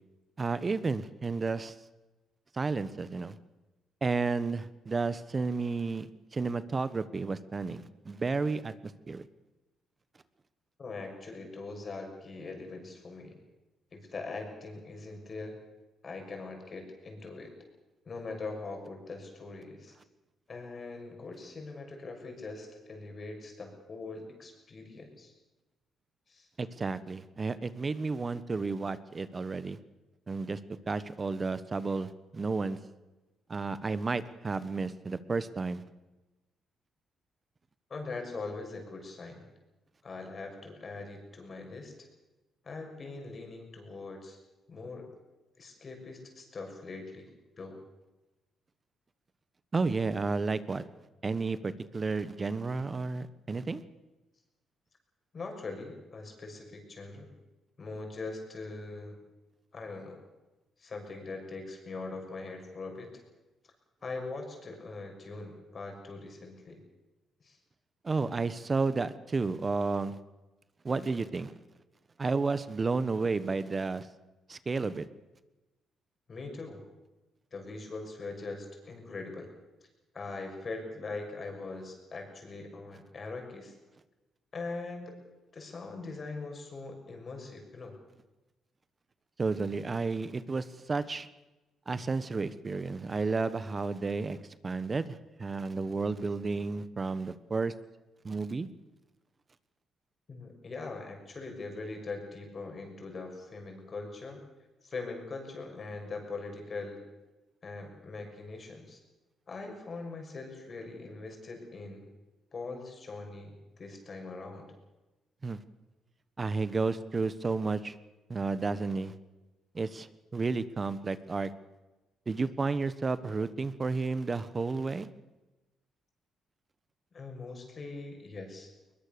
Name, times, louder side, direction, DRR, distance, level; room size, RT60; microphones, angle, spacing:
voice 1, 0.4-1.7 2.5-3.3 4.0-8.7 9.1-9.3 26.6-29.8 30.3-30.6 30.9-32.8 33.5-35.8 49.7-50.8 51.2-53.8 68.0-70.2 70.8-71.5 72.2-74.1 74.5-75.1 89.4-91.3 91.9-97.7 98.2-98.7 115.4-115.6 116.4-117.9 118.3-119.1 119.7-120.1 120.3-121.5 122.3-125.1, right 4 dB, 30° right, 14 dB, 1.2 m, -32 dB
voice 2, 10.8-13.3 13.9-15.6 16.0-17.5 18.0-19.9 20.5-25.3 26.3-26.5 37.9-39.4 40.0-42.1 42.6-44.4 44.7-45.1 45.6-47.3 47.6-47.8 55.3-57.3 57.8-59.1 59.7-60.2 60.8-63.1 64.0-66.8 67.4-67.6 76.3-76.8 77.5-79.5 80.1-83.8 84.5-85.1 85.5-88.0 100.3-104.4 104.8-107.0 107.6-109.0 109.5-112.0 112.5-114.7 127.1-128.7, left 3 dB, 40° left, 3 dB, 6.5 m, -41 dB
21.5 x 20.5 x 6.9 m, 1.1 s
cardioid pair, 90°, 0 cm